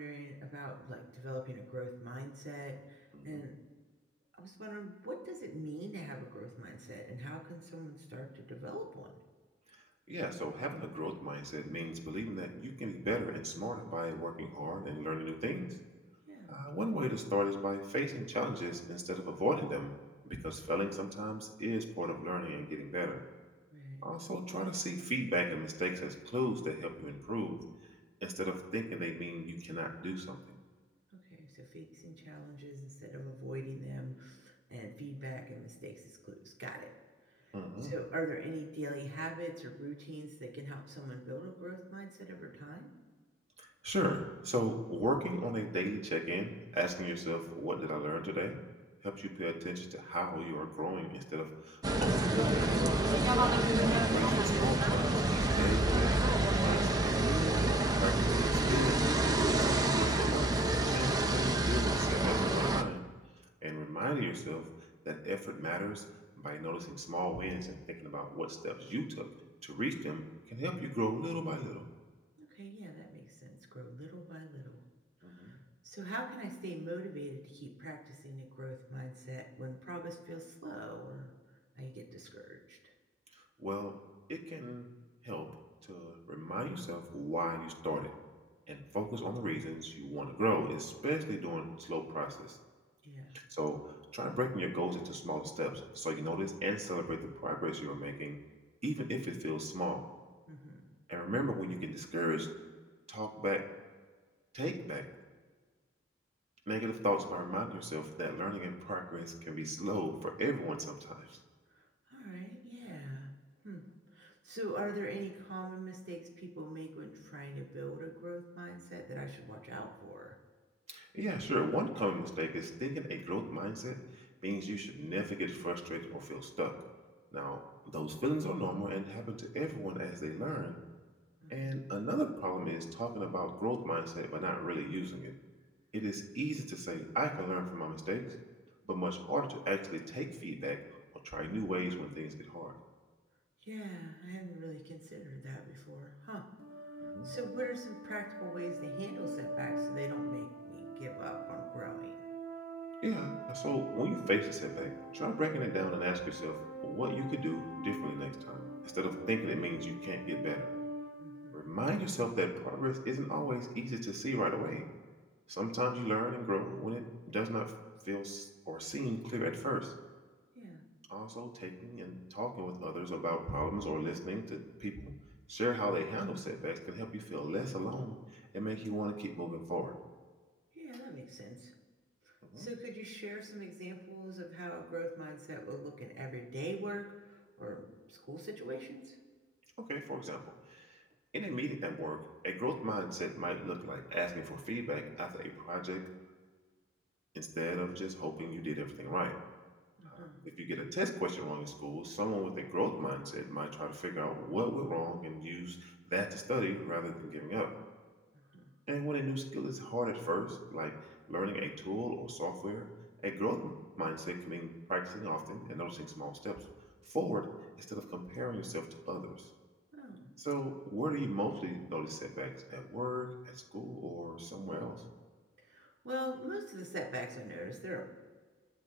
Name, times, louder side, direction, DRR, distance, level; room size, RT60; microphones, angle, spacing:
voice 1, 0.0-3.5 4.4-9.1 16.3-16.5 23.7-24.0 31.1-36.9 37.3-37.6 37.8-42.9 72.4-74.8 75.2-81.3 81.7-82.9 93.0-93.4 100.5-100.9 111.7-113.3 113.6-113.9 114.1-120.3 131.4-131.7 143.7-146.4 146.7-152.1 161.2-161.7 170.5-170.8 180.7-181.7 182.2-189.2 200.0-200.4 208.3-208.6 219.9-220.3 225.6-228.0, right 1 dB, 80° right, 0 dB, 2.5 m, -44 dB
voice 2, 10.1-15.7 16.5-19.9 20.2-23.2 24.0-27.6 28.2-30.6 37.5-37.9 43.6-48.6 49.0-53.1 53.9-56.1 56.6-59.0 59.6-63.1 63.6-64.6 65.1-66.0 66.4-69.3 69.6-71.8 75.2-75.6 83.3-83.9 84.3-84.9 85.2-85.5 85.9-88.1 88.7-92.6 93.6-98.4 98.8-100.0 101.1-102.5 103.1-103.7 104.5-105.0 106.7-111.4 120.9-126.7 127.3-130.8 131.5-135.3 135.9-138.2 138.8-140.8 141.2-142.7 147.0-147.3 153.0-158.7 158.9-160.7 161.5-164.8 165.5-167.7 168.0-169.9 171.1-175.1 175.5-179.9 182.4-182.7 189.8-191.0 191.3-196.0 197.3-199.3 200.0-200.3 200.6-207.7 208.9-210.9 211.3-212.9 213.2-213.7 214.0-216.6 217.1-217.5 217.9-219.5 220.4-225.0, equal, 40° right, 2 dB, 1.9 m, -37 dB
sound 1, 51.8-62.8, right 2 dB, 20° right, 0.7 m, -29 dB
sound 2, 146.6-162.0, right 2 dB, 60° right, 1.9 m, -43 dB
29.0 x 12.0 x 3.8 m, 1.4 s
head